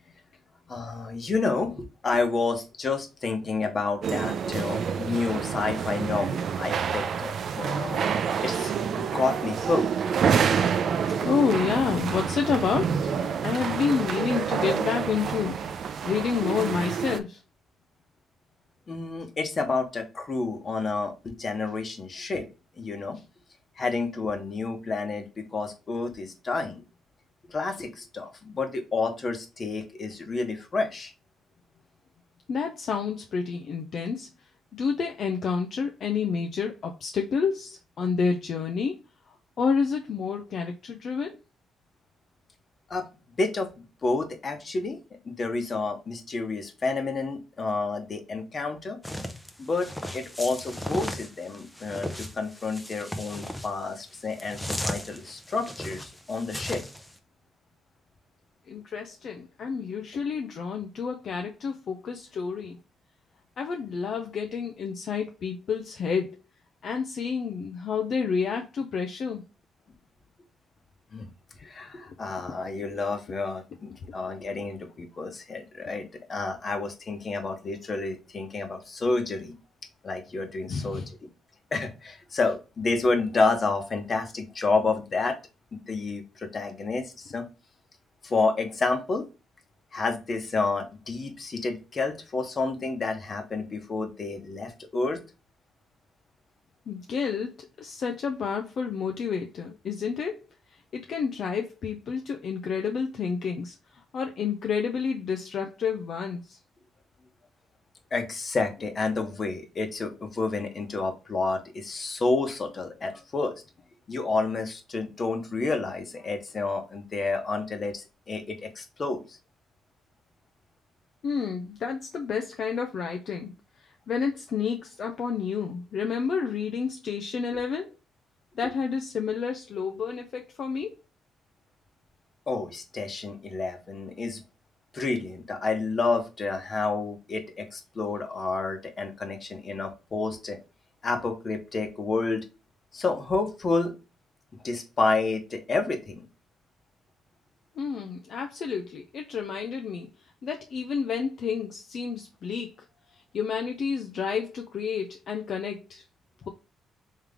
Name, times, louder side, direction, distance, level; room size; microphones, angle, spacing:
voice 1, 0.7-8.0 8.4-9.9 18.9-22.5 22.8-23.2 23.8-26.8 27.5-31.1 42.9-43.1 43.4-45.0 45.2-49.0 49.6-49.9 50.1-56.8 71.1-71.3 71.6-79.5 80.0-81.3 81.7-85.4 85.7-87.4 88.2-89.3 89.9-95.2 108.1-113.5 114.1-119.4 132.5-134.4 134.9-140.6 141.0-142.4 142.9-143.9 144.6-146.2, left 3 dB, 40° left, 1.1 m, -29 dB
sound 1, 4.0-17.2, right 7 dB, 60° right, 0.5 m, -28 dB
voice 2, 11.2-13.1 13.4-17.4 32.5-34.3 34.7-39.0 39.6-41.4 58.7-62.8 63.6-66.4 66.8-69.4 72.4-72.5 74.0-74.1 80.7-81.1 96.9-100.4 100.7-106.6 121.2-123.5 124.1-127.9 128.5-131.0 147.8-150.1 150.4-152.7 153.3-156.0, left 6 dB, 60° left, 0.5 m, -29 dB
sound 2, 49.0-57.1, equal, 5° left, 0.7 m, -36 dB
3.7 x 3.2 x 3.4 m
cardioid pair, 90°, 0 cm